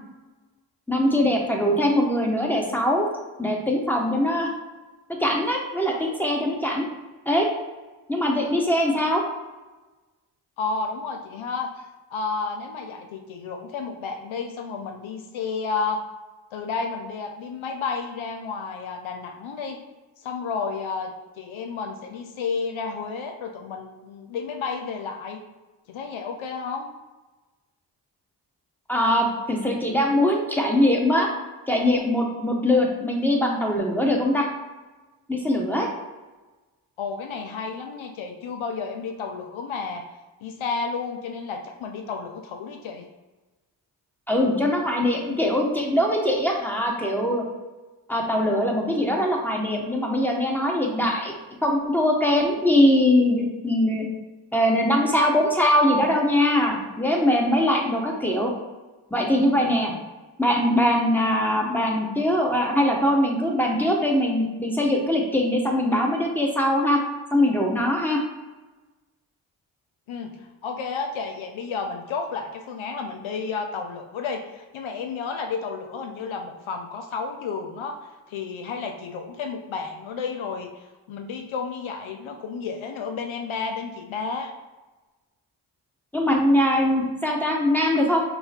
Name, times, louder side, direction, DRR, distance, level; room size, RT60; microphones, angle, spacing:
voice 1, 0.9-3.1 3.4-4.5 5.2-6.8 7.3-7.5 8.1-9.2 28.9-31.3 31.7-34.5 35.3-35.9 44.3-47.4 48.1-51.3 51.6-54.1 54.5-58.5 59.1-59.9 60.4-67.0 67.3-68.2 86.1-88.2, left 1 dB, 5° left, -1 dB, 1.2 m, -22 dB
voice 2, 10.6-11.7 12.1-16.1 16.5-19.8 20.2-25.5 25.9-26.9 37.0-40.0 40.4-43.1 70.1-84.5, left 5 dB, 75° left, 4 dB, 0.6 m, -31 dB
5.4 x 2.1 x 4.4 m, 1.2 s
cardioid pair, 45°, 47 cm